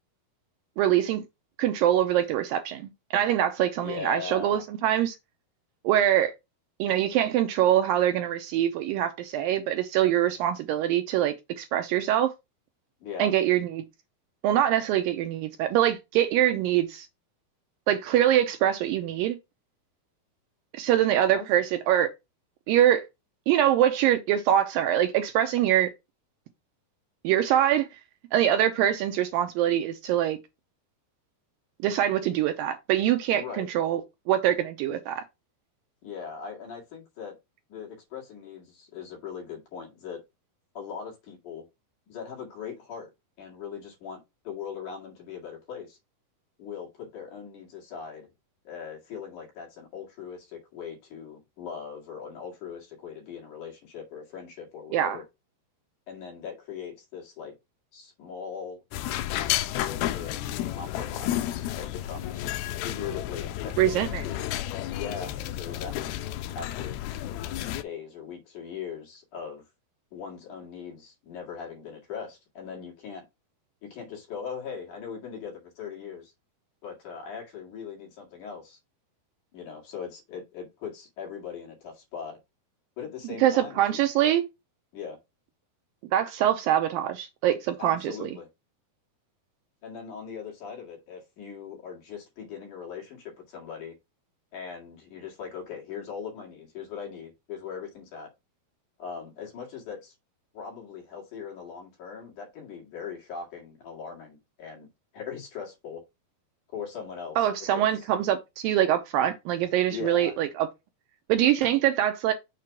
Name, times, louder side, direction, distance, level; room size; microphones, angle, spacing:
voice 1, 0.8-1.2 1.6-5.2 5.8-6.3 6.8-12.3 13.2-13.8 14.4-17.1 17.9-19.4 20.7-22.1 22.7-23.1 23.5-25.9 27.2-27.9 28.3-30.4 31.8-34.0 34.3-35.2 54.9-55.2 63.8-64.2 83.4-84.4 86.1-88.3 107.4-108.4 108.6-110.7 111.3-112.3, right 11 dB, 80° right, 2.1 m, -24 dB
voice 2, 3.8-4.6 13.0-13.3 21.3-21.5 33.3-33.7 36.0-37.4 37.7-40.2 40.7-41.6 42.1-43.1 43.4-44.2 44.4-46.0 46.6-48.3 48.6-55.2 56.1-57.5 57.9-58.8 59.4-60.4 60.7-62.5 62.8-64.5 64.9-66.1 66.5-67.0 67.8-69.6 70.1-73.3 73.8-76.3 76.8-78.8 79.5-82.4 83.0-84.1 84.9-85.2 87.8-88.5 89.8-93.9 94.5-98.3 99.0-100.1 100.5-104.9 105.1-106.0 106.7-107.5 107.7-108.1 109.9-110.3, left 6 dB, 55° left, 3.4 m, -40 dB
sound 1, 58.9-67.8, left 13 dB, 85° left, 2.4 m, -32 dB
6.7 x 3.0 x 5.8 m
omnidirectional pair, 4.4 m